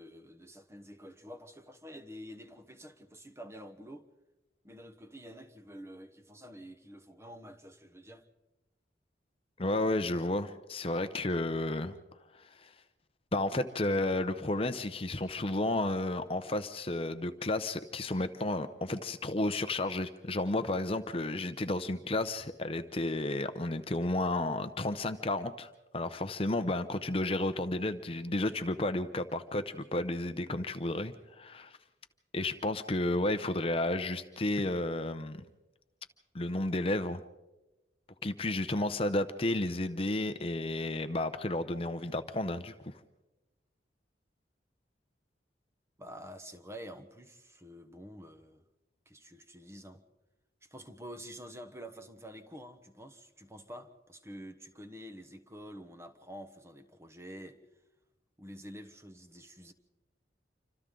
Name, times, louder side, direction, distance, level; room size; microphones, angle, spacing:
voice 1, 0.0-4.1 4.6-8.2 46.0-48.6 49.1-50.0 50.6-57.6 58.4-59.7, equal, 15° right, 1.1 m, -48 dB
voice 2, 9.6-12.0 12.3-12.7 13.3-31.8 32.3-35.4 36.3-37.2 38.2-42.9, left 2 dB, 30° left, 0.7 m, -32 dB
27.5 x 25.5 x 3.8 m
head